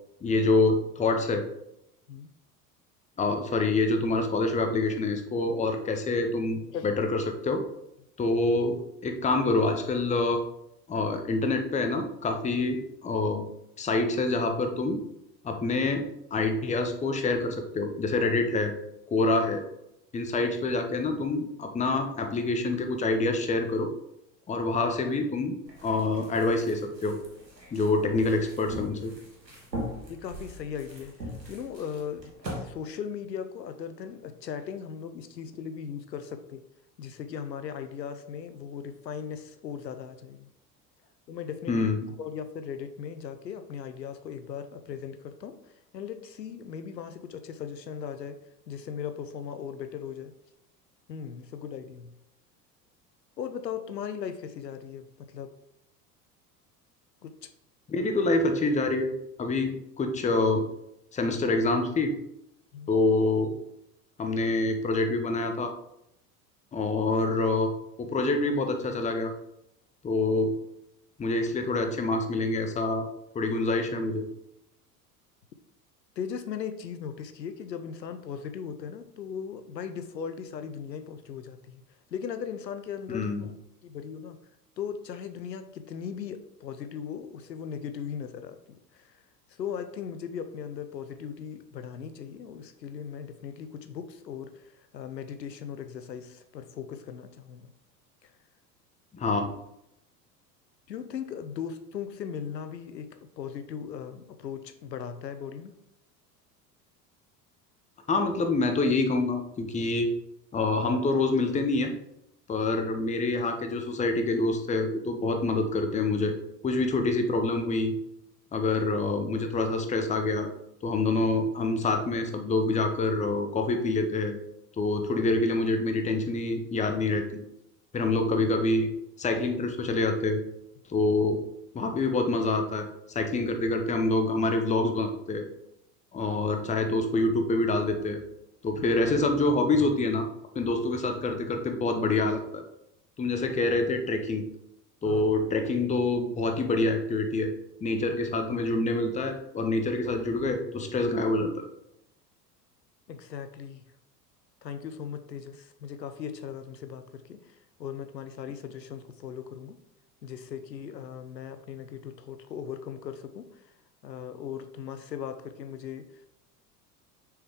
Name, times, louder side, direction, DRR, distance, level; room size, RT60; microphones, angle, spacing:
voice 1, 0.2-1.4 3.2-7.6 8.2-10.4 10.9-13.4 13.8-15.0 15.4-18.7 19.1-19.6 20.1-23.9 24.5-25.5 25.8-27.2 27.7-29.1 41.7-42.1 57.9-59.1 59.4-60.6 61.1-62.1 62.9-63.5 64.2-65.7 66.7-67.7 68.0-69.3 70.0-70.5 71.2-73.1 73.3-74.2 83.1-83.4 99.1-99.5 108.1-110.1 110.5-111.9 112.5-116.3 116.6-118.0 118.5-120.5 120.8-124.4 124.8-127.5 127.9-128.9 129.2-130.4 130.9-131.4 131.7-135.5 136.1-138.2 138.6-140.3 140.5-142.6 143.2-144.4 145.0-147.5 147.8-151.6, left 2 dB, 15° left, 6 dB, 0.7 m, -26 dB
sound 1, 25.7-32.6, equal, 90° right, 1.7 m, -41 dB
voice 2, 30.1-32.3 32.6-36.6 37.0-40.5 41.3-41.9 42.2-48.4 48.7-50.3 51.1-52.1 53.4-55.5 57.2-57.5 62.7-62.9 76.2-81.8 82.1-83.5 83.8-84.4 84.8-89.2 89.5-97.7 98.2-98.3 100.9-105.8 138.8-138.9 145.0-145.2 153.1-153.8 154.6-159.8 160.2-163.7 164.0-166.3, left 7 dB, 85° left, 9 dB, 0.7 m, -38 dB
6.4 x 4.6 x 3.6 m, 0.81 s
figure-of-eight pair, 75°, 49 cm